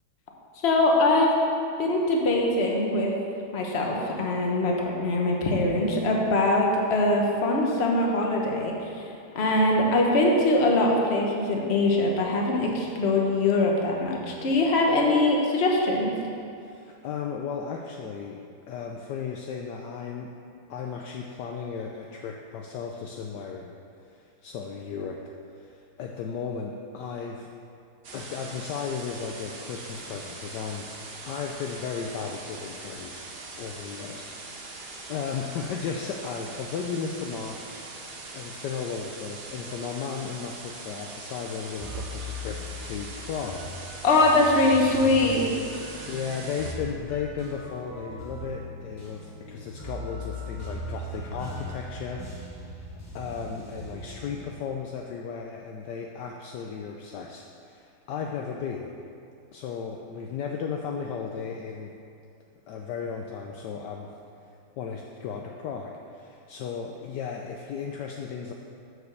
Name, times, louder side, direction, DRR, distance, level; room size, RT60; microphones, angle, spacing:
voice 1, 0.6-1.3 1.8-3.1 3.5-9.0 9.3-16.1 44.0-45.5, left 2 dB, 40° left, -1 dB, 1.1 m, -22 dB
voice 2, 16.6-18.4 18.7-20.3 20.7-23.7 24.1-25.2 25.5-27.5 28.1-33.3 33.6-34.3 34.7-43.7 46.1-52.3 52.5-52.9 53.1-58.9 59.5-61.9 62.7-64.2 64.8-68.5, left 6 dB, 75° left, 1 dB, 1.0 m, -35 dB
sound 1, 28.0-46.7, right 3 dB, 60° right, 0.6 m, -42 dB
sound 2, 41.8-54.5, equal, 10° left, 0.9 m, -39 dB
7.1 x 6.4 x 6.5 m, 2.5 s
omnidirectional pair, 2.3 m